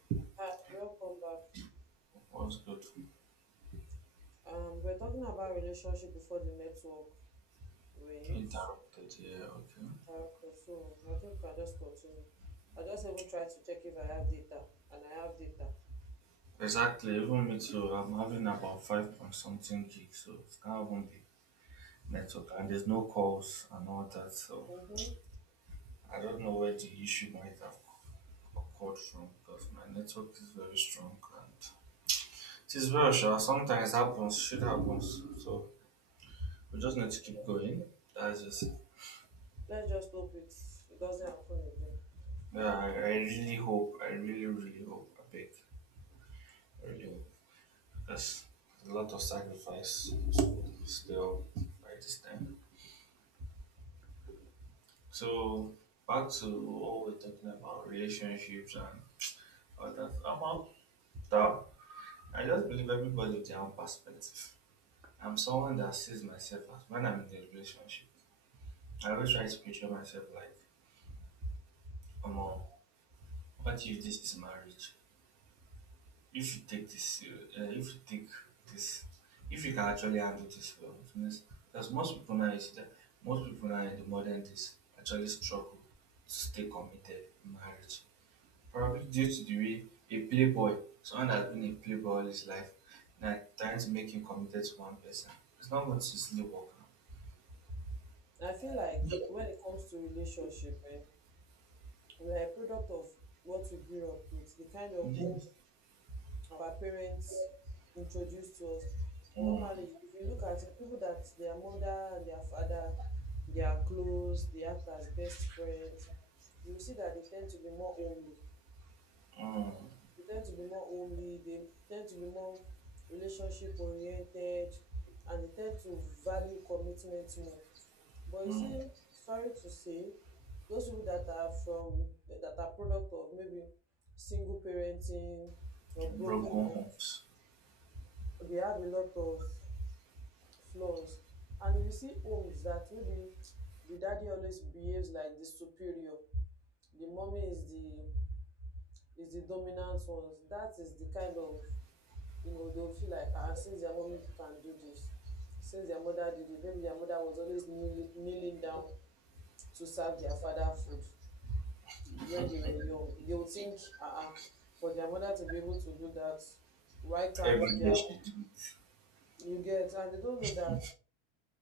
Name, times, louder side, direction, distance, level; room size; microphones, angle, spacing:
voice 1, 0.4-1.4 4.4-7.0 7.9-8.6 10.1-12.2 12.8-14.6 14.9-15.7 22.0-22.1 24.7-25.1 37.3-37.4 39.7-42.0 42.3-42.4 71.1-71.2 72.3-72.4 97.8-97.9 98.4-99.0 99.3-101.0 102.2-103.1 103.4-105.4 106.5-107.4 107.9-109.0 109.4-112.9 113.4-116.0 116.6-118.3 120.3-122.6 123.1-124.7 125.2-127.6 128.3-128.9 129.3-130.1 130.7-133.7 134.2-135.5 135.9-136.7 138.4-139.6 140.7-141.2 141.6-143.3 143.8-146.2 146.9-148.1 149.2-151.6 152.4-155.1 155.6-158.9 159.7-161.1 161.4-161.6 162.0-164.3 164.8-166.6 167.0-168.2 169.4-170.9, right 1 dB, 10° right, 0.3 m, -40 dB
voice 2, 2.3-3.0 8.2-10.0 16.6-21.2 21.7-25.1 26.1-28.0 28.7-31.8 32.1-35.7 36.2-39.2 42.5-45.5 46.3-47.2 47.5-47.6 48.1-48.5 48.8-53.1 54.3-54.4 55.1-55.7 56.1-60.7 61.3-64.5 65.2-68.0 69.0-70.5 72.2-72.7 73.6-74.9 76.3-79.0 79.5-81.4 81.7-85.9 86.3-88.0 88.7-96.9 98.7-98.8 99.1-99.2 105.0-105.4 107.3-107.4 109.3-109.8 115.2-115.6 119.3-120.0 128.4-128.8 136.1-137.2 158.7-158.8 161.9-162.7 164.3-164.5 167.4-168.0 168.3-168.8 170.4-170.9, right 6 dB, 65° right, 0.7 m, -37 dB
2.4 x 2.0 x 2.7 m
supercardioid pair, 130°, 36 cm